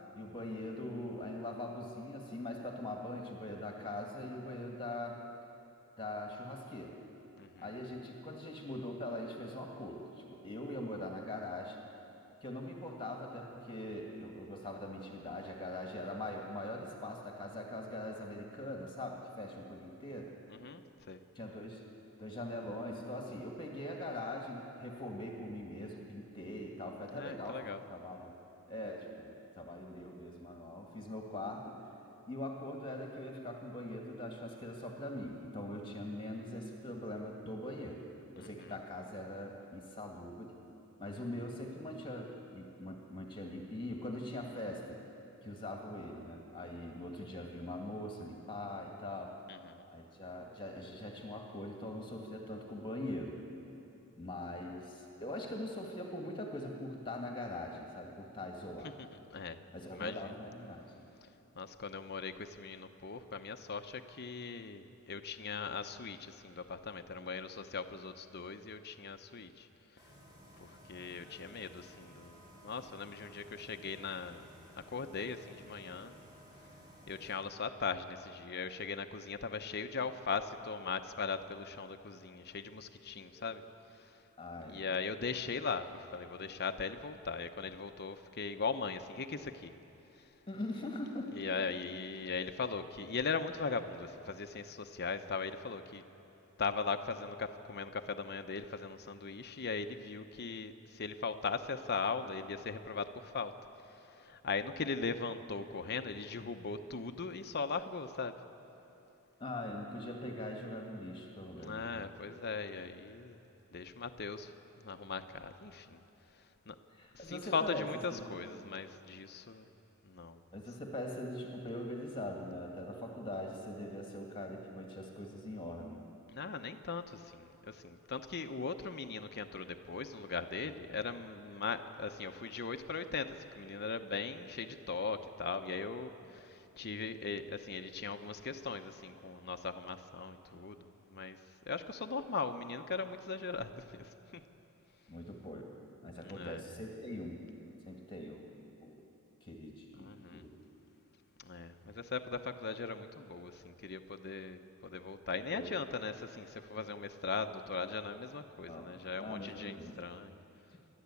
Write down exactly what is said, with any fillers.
E o banheiro, aí lavar a cozinha, assim, mais pra tomar banho, tinha o banheiro da casa e o banheiro da, da churrasqueira. Uhum. Aí a gente, quando a gente mudou pra lá, a gente fez um acordo. Tipo, eu ia morar na garagem, que eu não me importava, até porque eu, eu gostava da minha intimidade, a garagem era maior, o maior espaço da casa, aquelas garagens americanas, sabe, que fecham tudo inteiro. Uhum, sei. Tinha dois, dois janelões, então assim, eu peguei a garagem, reformei por mim mesmo, pintei e tal, foi até é, legal. Tá legal. Trabalho, é, tipo, trabalho meu mesmo, manual, fiz meu quarto, e o acordo era que eu ia ficar com o banheiro da churrasqueira só pra mim, então eu tinha menos esse problema do banheiro. Eu sei que da casa era insalubre, mas o meu sempre mantinha, mantinha limpinho. Quando eu tinha festa, que usava ele, né? Aí no outro dia vinha uma moça limpar e tal. Aí já, já, a gente já tinha um acordo, então eu não sofria tanto com o banheiro. Mas eu acho que eu não sofria por muita coisa, por estar na garagem, sabe? Por estar isolado. É, mas eu imagina. Na garagem. Nossa, quando eu morei com esse menino porco, a minha sorte é que eu tinha a suíte assim, do apartamento. Era um banheiro social para os outros dois e eu tinha a suíte. Porque eu tinha medo, assim. Nossa, eu lembro de um dia que eu cheguei na... Acordei, assim, de manhã. Eu tinha aula só à tarde nesse dia. Eu cheguei na cozinha, tava cheio de alface e tomate espalhado pelo chão da cozinha. Cheio de mosquitinho, sabe? Ai. E aí eu deixei lá. Eu falei, vou deixar até ele voltar. E aí quando ele voltou, eu fiquei igual mãe, assim. O que que é isso aqui? e, aí, e aí ele falou que... E ele era muito vagabundo, assim. Fazia ciências sociais e tal. Aí ele falou que... Tava lá fazendo, comendo o café da manhã dele, fazendo um sanduíche, e aí ele viu que se ele faltasse essa aula, ele ia ser reprovado por falta. Aí no que ele levantou correndo, ele derrubou tudo e só largou, sabe? Ah, eu não podia pegar e jogar no lixo, pelo menos. É, pois é, e aí deixa o Matheus arrumar a casa, enfim. Não, sinto falta de muitas coisas, mas disso, não. Mas você parece ser tipo, bem organizado, né? Até na faculdade você devia ser o cara que mantinha as coisas em ordem. Ah, nem tanto assim. assim. Tanto que o outro menino que entrou depois, no lugar dele, era assim, eu fui de oito para oitenta, assim, o menino era bem cheio de toque e tal. E aí eu tive, assim, ele tinha algumas questões, assim, com nossa arrumação e tudo. Mas eu acho que eu sou normal, o menino que era muito exagerado mesmo. Muito porco. Mas acontece, é. sempre tem um. Sempre tem um queridinho. Uhum. É, mas essa época da faculdade era muito boa, assim, queria poder, poder voltar. E nem adianta, né, se assim, se eu for fazer um mestrado, doutorado, já não é a mesma coisa, ah, né, já é um ah, monte de gente estranha.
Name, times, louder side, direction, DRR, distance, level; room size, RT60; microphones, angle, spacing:
voice 1, 0.1-5.2 6.0-7.0 7.6-11.8 12.4-20.3 21.4-21.8 22.2-28.4 28.7-31.8 32.3-38.1 38.4-40.5 41.0-45.0 45.4-49.4 49.9-53.4 54.2-59.0 59.7-61.0 83.3-83.5 84.4-84.8 90.5-91.4 109.4-112.1 116.9-118.3 120.5-126.0 145.1-145.7 146.0-147.4 147.8-148.5 148.8-149.0 149.4-150.6 155.5-155.8 158.7-160.0, left 1 dB, 20° left, 1 dB, 1.8 m, -42 dB
voice 2, 20.5-21.2 27.1-27.8 38.4-38.7 49.5-49.8 59.0-59.6 59.9-60.3 61.6-69.7 70.6-74.5 74.9-76.2 77.1-83.6 84.0-84.1 84.6-89.7 91.3-96.0 96.6-103.6 104.2-108.4 111.6-113.4 113.7-114.5 114.8-116.0 116.7-116.8 117.1-119.7 120.0-120.4 126.3-141.4 141.7-144.4 146.2-146.6 150.0-150.4 151.4-160.3, left 5 dB, 50° left, 9 dB, 0.9 m, -39 dB
sound 1, 70.0-77.4, equal, 20° right, 4.4 m, -57 dB
28.5 x 12.0 x 8.4 m, 3.0 s
head